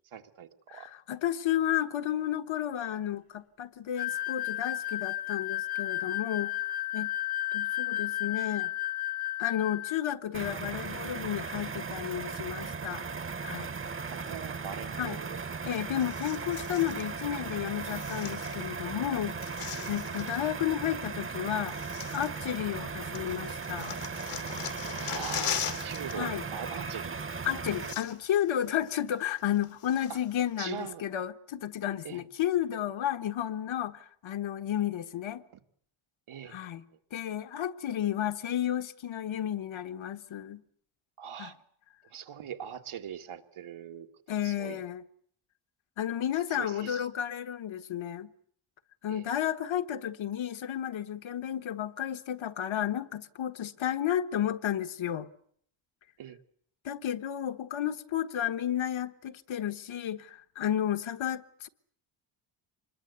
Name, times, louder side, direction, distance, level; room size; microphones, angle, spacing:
voice 1, 0.1-0.9 14.1-15.4 25.1-27.2 30.1-30.2 30.6-31.0 32.0-32.2 36.3-36.7 41.2-41.6 42.1-44.1 44.4-44.8 46.5-47.1 49.1-49.2 56.2-56.4, right 8 dB, 75° right, 2.0 m, -42 dB
voice 2, 0.7-7.1 7.5-8.7 9.4-13.1 13.4-13.7 15.0-15.2 15.6-19.4 19.9-24.0 26.1-26.4 27.4-35.4 36.5-36.8 37.1-40.6 41.4-41.5 44.3-45.0 46.0-48.3 49.0-55.3 56.8-61.7, left 11 dB, 65° left, 1.4 m, -32 dB
sound 1, 4.0-10.0, left 14 dB, 45° left, 1.2 m, -33 dB
sound 2, 10.3-27.9, right 5 dB, 25° right, 1.0 m, -37 dB
sound 3, 16.0-17.1 17.9-18.9 19.2-20.4 21.3-21.4 21.7-22.9 23.2-26.2 26.4-26.6 27.4-27.5 27.7-28.4 28.8-28.9 29.4-30.4 30.9-31.0, left 9 dB, 90° left, 2.8 m, -39 dB
26.5 x 21.5 x 8.2 m
wide cardioid pair, 145°, 50 cm